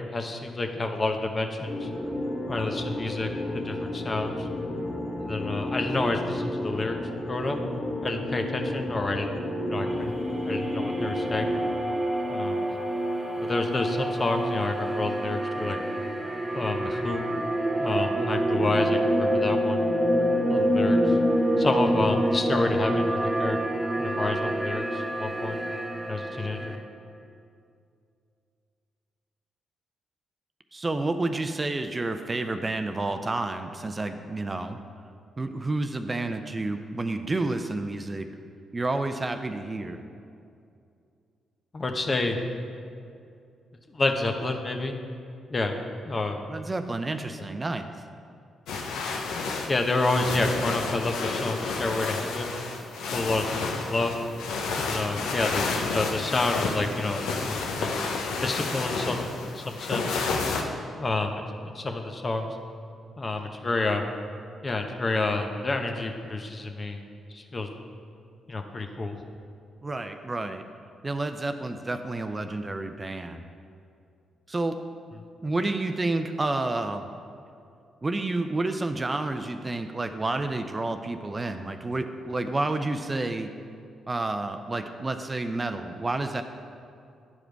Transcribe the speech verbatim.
has seems like to have a lot of dimensions. When I listen to music, the different sounds. And then uh, I didn't know I was listening to the lyrics growing up. I didn't pay attention, or I didn't, you know, I, couldn't, I didn't know what they were saying. Um, but there's there's some songs, you know, I remember all the lyrics to, like um, The Who, um, I'm Blue Eyes. I can remember that one. All the lyrics. Some of um, Stairway to Heaven, I think I memorized all the lyrics at one point when I was a teenager. So, what would you say is your favorite band of all time? Since I, you know, who, who's the band that you, when you do listen to music, you're always happy to hear? I would say it's Led Zeppelin, maybe. Yeah. Uh, Led Zeppelin, interesting, nice. yeah, they were always, yeah, growing up, I loved their song, Stairway to Heaven. A lot of love. And, uh, yeah, the, the, the sound of, like, you know, mystical in some, in some sense. Um, in, in some of the songs. Um, it's very, uh, yeah, it's very, uh, the energy it produces in me just feels, you know, pretty cool. Right, right. Yeah, Led Zeppelin's definitely a legendary band. So, what do you think? Uh, what do you? What are some genres you think? Like, why do they draw people in? Like, what? Like, why would you say? Uh, like, let's say metal. Why does that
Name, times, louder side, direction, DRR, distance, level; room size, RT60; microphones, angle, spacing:
voice 1, 0.1-1.9 2.5-4.5 5.2-7.0 7.3-7.6 8.0-9.4 9.7-10.2 10.4-11.5 12.3-12.7 13.4-15.8 16.5-17.2 17.8-19.9 20.5-21.2 21.6-23.6 24.0-25.6 26.1-26.7 41.7-42.4 43.9-45.0 45.5-45.7 46.0-46.5 49.7-52.6 53.1-53.6 53.9-54.2 54.8-57.9 58.4-60.3 61.0-62.5 63.2-64.0 64.6-67.0 67.3-67.7 68.5-69.2, left 2 dB, 40° left, 4 dB, 0.8 m, -29 dB
sound 1, 1.7-11.7, left 1 dB, 55° left, 1.2 m, -32 dB
sound 2, 9.9-26.8, right 1 dB, 15° right, 1.2 m, -27 dB
voice 2, 30.7-34.8 35.4-38.3 38.7-40.0 46.5-47.9 69.8-70.6 71.0-73.5 74.5-74.8 75.4-77.1 78.0-83.5 84.1-86.4, right 2 dB, 30° right, 8 dB, 0.5 m, -30 dB
sound 3, 48.7-60.6, left 4 dB, 75° left, 0.7 m, -30 dB
9.6 x 4.9 x 4.6 m, 2.5 s
hypercardioid pair, 40°, 0 cm